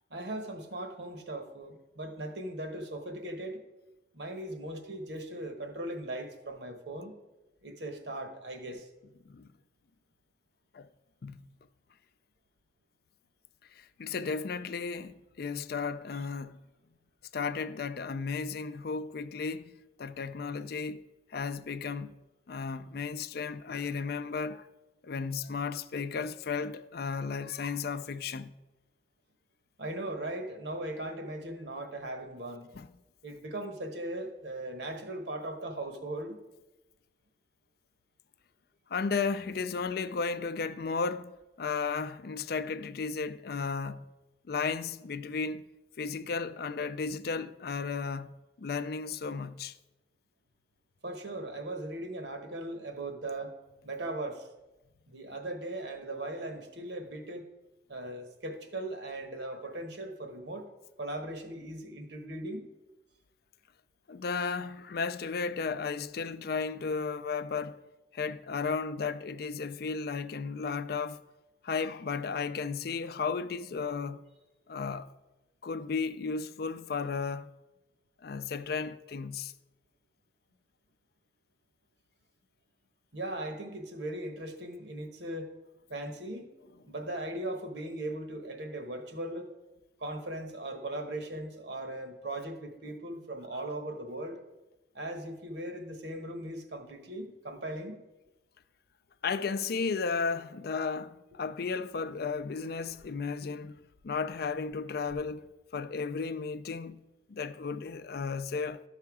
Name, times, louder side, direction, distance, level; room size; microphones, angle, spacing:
voice 1, 0.1-3.6 4.1-7.1 7.6-8.9 29.8-32.7 33.2-36.4 51.0-53.5 53.8-54.5 55.1-57.4 57.9-60.7 61.0-62.7 83.1-85.5 85.9-86.5 86.9-89.5 90.0-94.4 94.9-98.0, right 1 dB, 70° right, 1.2 m, -38 dB
voice 2, 13.7-16.6 17.3-21.0 21.3-22.1 22.5-24.7 25.0-28.5 32.8-32.9 38.9-41.3 41.6-44.0 44.5-45.6 46.0-48.3 48.6-49.8 64.1-67.8 68.1-71.2 71.6-74.2 74.7-75.1 75.6-77.5 78.2-79.5 99.2-107.0 107.3-108.8, left 5 dB, 55° left, 0.4 m, -34 dB
12.5 x 5.7 x 4.8 m
head